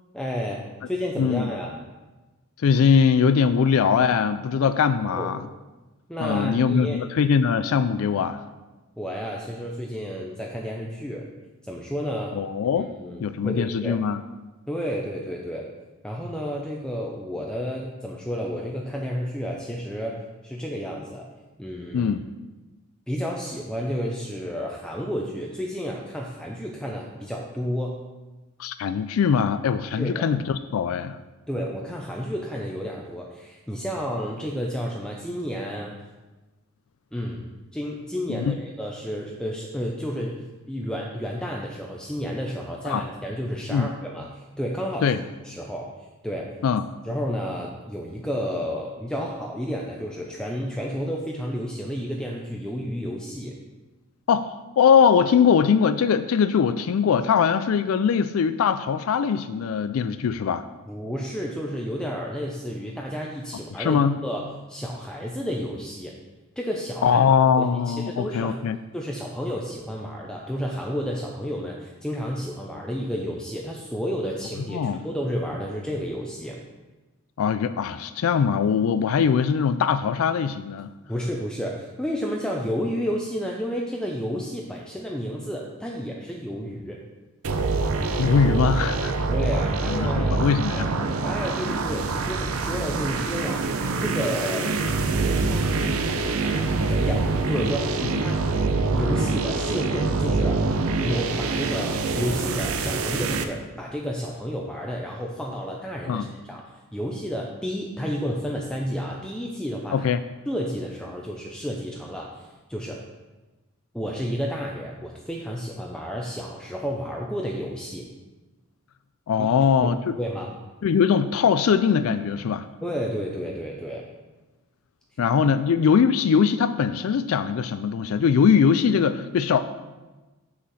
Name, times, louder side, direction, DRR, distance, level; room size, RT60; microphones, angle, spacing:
voice 1, 0.1-1.8 5.1-5.3 6.1-7.0 9.0-11.3 11.7-12.4 12.8-14.0 14.7-15.7 16.0-21.3 21.6-22.1 23.1-28.0 30.0-30.3 31.5-35.9 37.1-37.4 37.7-40.4 40.7-45.2 45.4-45.9 46.2-46.5 47.0-53.6 60.9-66.2 66.6-67.2 67.6-68.5 68.9-76.6 81.1-87.0 89.3-90.9 91.2-95.6 96.9-98.4 98.9-100.6 101.0-110.1 110.5-113.0 113.9-118.1 119.4-119.5 119.8-119.9 120.2-120.5 122.8-124.0, equal, 5° left, -1 dB, 0.6 m, -31 dB
voice 2, 1.2-1.5 2.6-5.5 6.2-8.4 12.3-12.9 13.2-14.2 21.9-22.2 28.6-31.2 38.3-38.6 42.8-43.1 43.7-43.9 45.0-45.2 46.6-46.8 54.3-60.7 63.8-64.2 67.0-68.8 74.7-75.0 77.4-80.9 88.2-89.1 89.8-90.9 98.1-98.2 106.1-106.3 109.9-110.2 119.3-120.1 120.8-122.7 125.2-129.6, left 6 dB, 75° left, 11 dB, 0.3 m, -21 dB
sound 1, 87.4-103.4, right 3 dB, 90° right, 0.6 m, -25 dB
7.5 x 6.3 x 4.1 m, 1.2 s
head